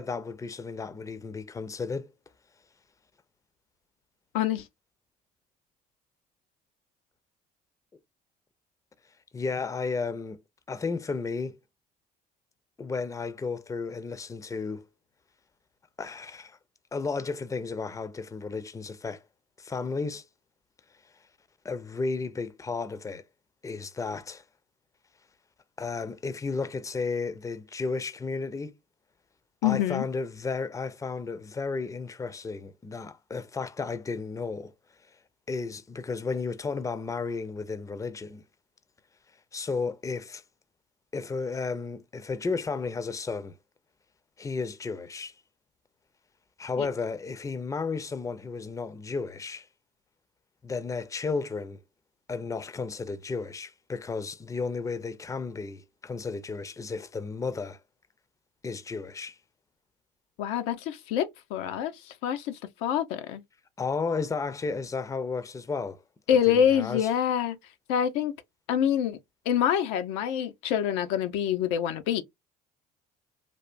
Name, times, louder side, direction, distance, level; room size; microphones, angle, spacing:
voice 1, 0.0-2.1 9.3-10.4 10.7-11.6 12.8-14.9 16.0-16.6 16.9-19.2 19.6-20.2 21.6-23.2 23.6-24.4 25.8-28.8 29.6-34.7 35.5-38.4 39.5-40.4 41.1-43.6 44.4-45.3 46.6-49.7 50.6-51.8 52.3-57.8 58.6-59.4 63.8-66.0 66.5-67.1, left 4 dB, 15° left, 0.5 m, -33 dB
voice 2, 4.3-4.7 29.6-30.0 46.8-46.9 60.4-62.5 62.8-63.4 66.3-67.6 67.9-68.3 68.7-69.2 69.5-72.2, left 9 dB, 75° left, 0.5 m, -26 dB
3.4 x 2.4 x 2.4 m
hypercardioid pair, 65°, 20 cm